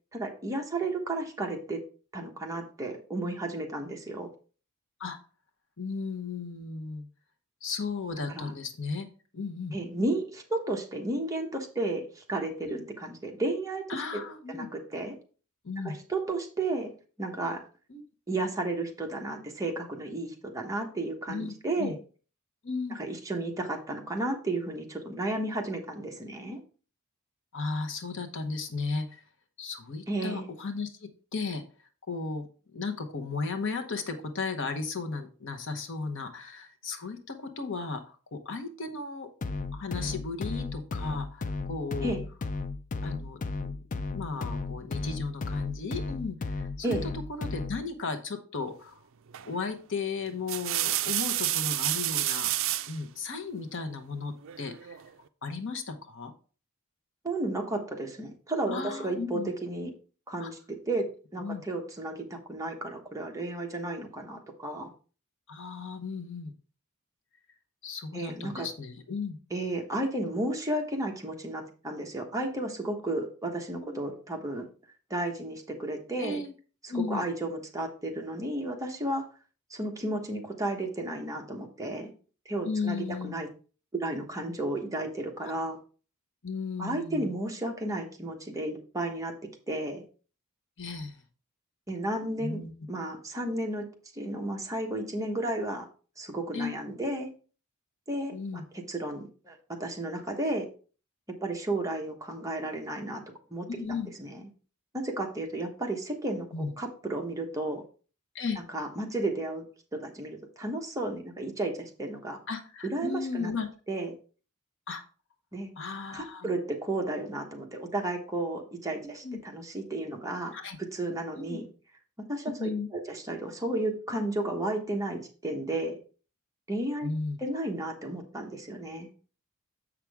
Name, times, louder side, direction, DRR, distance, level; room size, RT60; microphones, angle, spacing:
voice 1, 0.1-1.8 2.1-4.3 8.3-8.5 9.7-13.8 14.5-15.1 15.8-16.9 17.2-17.6 18.3-22.0 22.9-26.6 30.1-30.5 42.0-42.2 46.8-47.1 57.2-59.9 60.3-60.6 60.9-61.1 61.3-64.9 68.1-68.7 69.5-74.7 75.1-76.4 76.8-79.2 79.7-82.1 82.4-83.5 84.0-85.8 86.8-89.3 89.7-90.0 91.9-92.6 92.9-93.8 94.2-95.9 96.2-97.3 98.1-98.6 98.9-100.7 101.4-103.2 103.5-104.4 104.9-106.5 106.8-107.8 108.7-109.6 110.0-112.4 112.9-113.5 113.9-114.1 115.5-115.7 116.1-120.5 120.9-121.7 122.3-126.0 126.7-127.1 127.4-129.1, right 2 dB, 15° right, 1 dB, 1.2 m, -33 dB
voice 2, 5.8-7.1 7.6-9.1 9.3-9.8 12.6-12.8 13.9-14.7 15.6-15.9 17.9-18.0 21.3-22.0 22.6-23.0 27.5-29.2 29.6-31.6 32.1-39.3 39.7-42.1 43.0-43.7 44.1-47.1 47.4-49.0 49.4-52.5 52.9-55.0 55.4-56.3 58.7-59.5 60.4-60.5 61.4-61.6 65.5-66.5 67.8-69.4 73.8-74.0 76.2-76.5 76.9-77.3 82.6-83.3 85.4-85.5 86.4-87.3 90.8-91.2 92.4-92.7 96.5-96.7 98.3-98.6 103.7-104.1 106.5-106.7 108.3-108.6 112.5-113.7 114.9-115.0 115.8-116.5 119.0-119.4 120.5-120.8 121.4-121.6 122.6-122.9 127.0-127.4, left 4 dB, 55° left, 7 dB, 1.0 m, -35 dB
sound 1, 39.4-47.9, left 3 dB, 35° left, 0.4 m, -35 dB
sound 2, 49.3-49.6 50.3-53.0 54.4-55.1, right 14 dB, 60° right, 0.4 m, -30 dB
7.5 x 6.0 x 3.5 m, 0.38 s
head